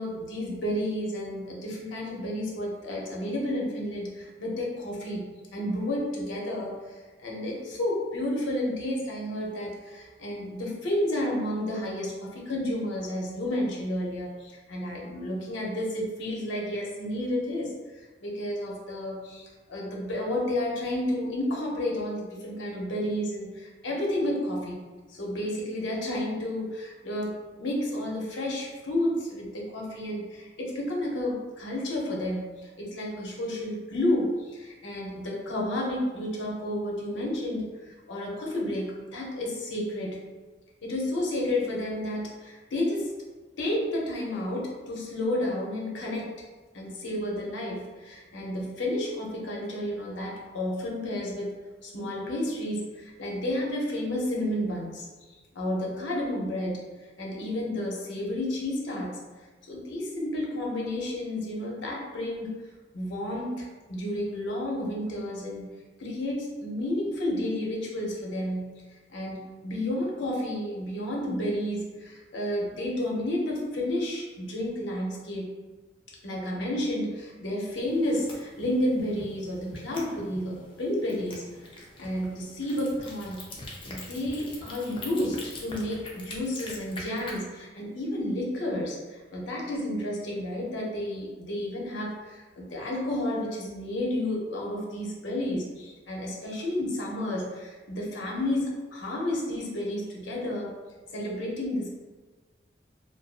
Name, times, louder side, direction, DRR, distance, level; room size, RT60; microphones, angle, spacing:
voice 1, 0.0-5.2 5.5-17.7 18.2-24.8 25.1-27.3 27.6-40.2 40.8-43.1 43.6-46.3 46.7-51.5 51.8-55.1 55.5-56.9 57.2-59.2 59.7-62.5 62.9-65.6 66.0-68.7 69.1-75.5 76.2-81.4 81.8-83.4 83.8-100.7 101.1-101.9, left 1 dB, 80° left, -2 dB, 0.6 m, -31 dB
domesticcat eats wet food, 77.7-87.4, left 2 dB, 25° left, 0.4 m, -44 dB
2.5 x 2.2 x 2.3 m, 1.3 s
head